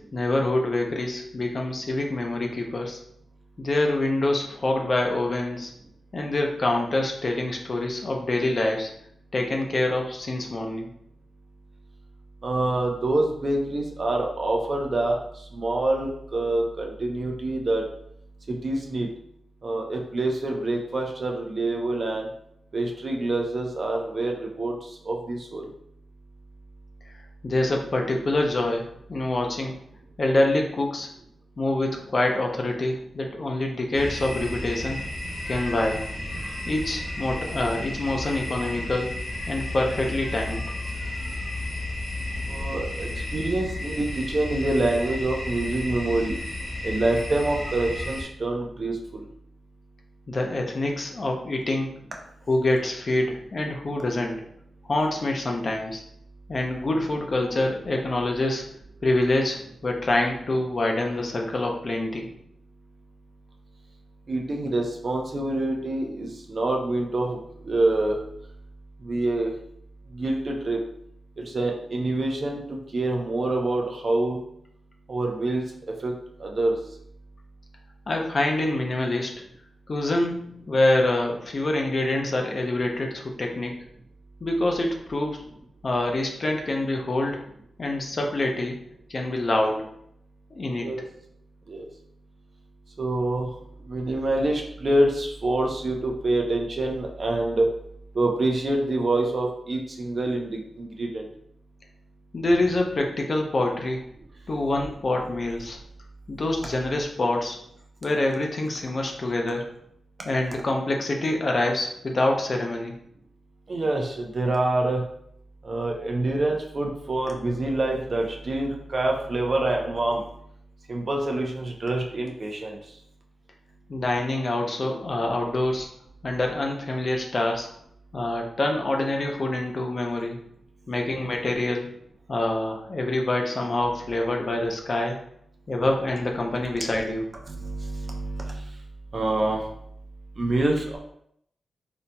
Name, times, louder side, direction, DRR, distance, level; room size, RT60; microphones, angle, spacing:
voice 1, 0.1-3.0 3.6-5.7 6.1-8.9 9.3-10.9 27.4-28.8 29.1-29.7 30.2-31.1 31.6-35.1 35.4-36.0 36.7-39.1 39.5-40.6 50.3-51.9 52.5-54.4 54.8-56.0 56.5-58.7 59.0-62.3 78.1-79.3 79.9-83.7 84.4-85.4 85.8-87.4 87.8-88.8 89.1-89.8 90.5-90.9 102.3-104.0 104.5-105.8 106.3-107.6 108.0-109.7 110.2-112.9 123.9-125.9 126.2-127.7 128.1-130.4 130.9-131.9 132.3-135.2 135.7-137.3, left 2 dB, 45° left, 2 dB, 0.5 m, -26 dB
voice 2, 12.4-15.2 15.5-17.8 18.5-19.1 19.6-22.3 22.7-24.8 25.0-25.6 42.5-46.4 46.8-49.0 64.3-67.4 67.6-68.2 69.0-69.5 70.1-70.8 71.4-74.4 75.1-75.6 76.0-76.1 76.4-76.8 90.8-91.0 91.7-91.8 93.0-93.5 93.9-97.7 98.1-100.5 100.8-101.2 113.7-115.0 115.6-120.2 120.9-122.8 137.5-138.6 139.1-139.6 140.4-141.0, right 2 dB, 45° right, 1 dB, 0.6 m, -26 dB
sound 1, 33.9-48.2, left 1 dB, 60° left, 1.2 m, -33 dB
4.0 x 2.8 x 2.2 m, 0.70 s
wide cardioid pair, 105°, 0 cm